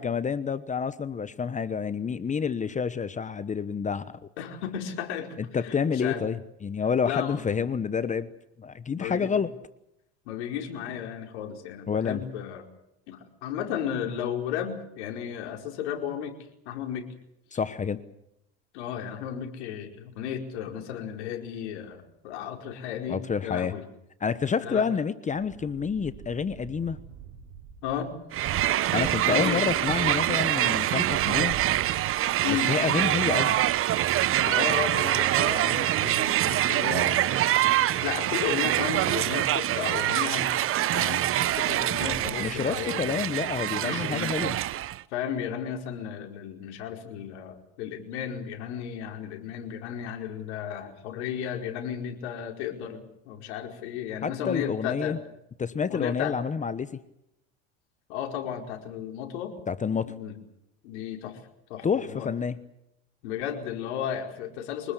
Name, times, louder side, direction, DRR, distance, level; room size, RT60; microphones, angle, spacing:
voice 1, 0.0-4.1 5.4-8.3 8.6-9.5 11.9-12.2 17.5-18.0 23.1-23.7 24.2-27.0 28.9-31.6 32.5-33.6 42.4-44.6 54.2-55.2 55.6-56.9 59.7-60.1 61.8-62.6, left 6 dB, 20° left, 15 dB, 1.1 m, -28 dB
voice 2, 4.4-6.2 7.0-7.4 8.9-9.3 10.3-12.7 13.1-16.4 16.6-17.0 18.7-23.8 24.6-24.9 27.8-28.1 29.2-29.6 32.4-32.7 34.4-37.4 38.0-40.7 40.9-43.2 43.8-44.3 45.1-55.2 55.9-56.3 58.1-59.5 60.1-60.4 60.8-61.4 61.7-62.3 63.2-64.9, left 9 dB, 75° left, 3 dB, 4.9 m, -34 dB
sound 1, 25.3-41.2, right 8 dB, 65° right, 6.6 m, -50 dB
Crowd, 28.3-45.0, right 13 dB, 40° right, 1.0 m, -25 dB
25.5 x 20.0 x 8.2 m, 0.82 s
supercardioid pair, 105°, 35 cm